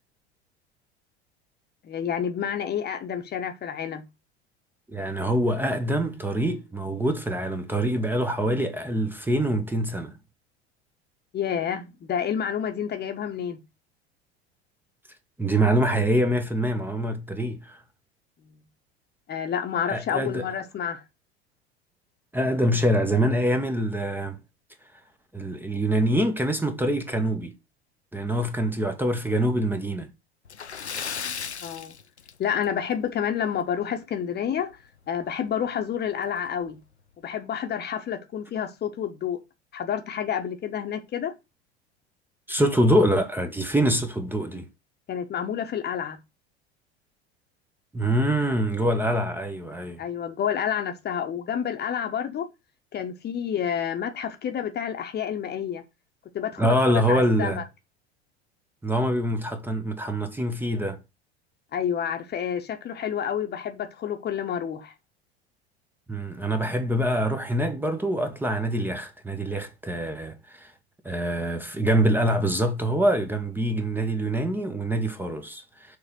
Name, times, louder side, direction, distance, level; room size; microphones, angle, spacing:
voice 1, 1.8-4.0 11.3-13.6 19.3-21.0 31.6-31.9 32.4-34.7 35.1-36.8 37.2-39.4 39.7-41.3 45.1-46.2 50.0-52.4 52.9-55.8 56.3-57.6 61.7-64.9, left 8 dB, 30° left, 1.2 m, -29 dB
voice 2, 4.9-10.2 15.4-17.8 19.9-20.4 22.3-24.4 25.3-27.5 28.1-30.1 42.5-44.7 47.9-50.0 56.6-57.6 58.8-61.0 66.1-70.7 71.0-76.0, right 1 dB, 5° right, 1.1 m, -25 dB
Splash splatter, 30.5-32.8 33.1-33.3 33.8-33.9 35.3-35.4 35.7-35.8 36.4-36.7, left 7 dB, 90° left, 0.5 m, -35 dB
6.6 x 3.9 x 6.3 m
figure-of-eight pair, 75°, 33 cm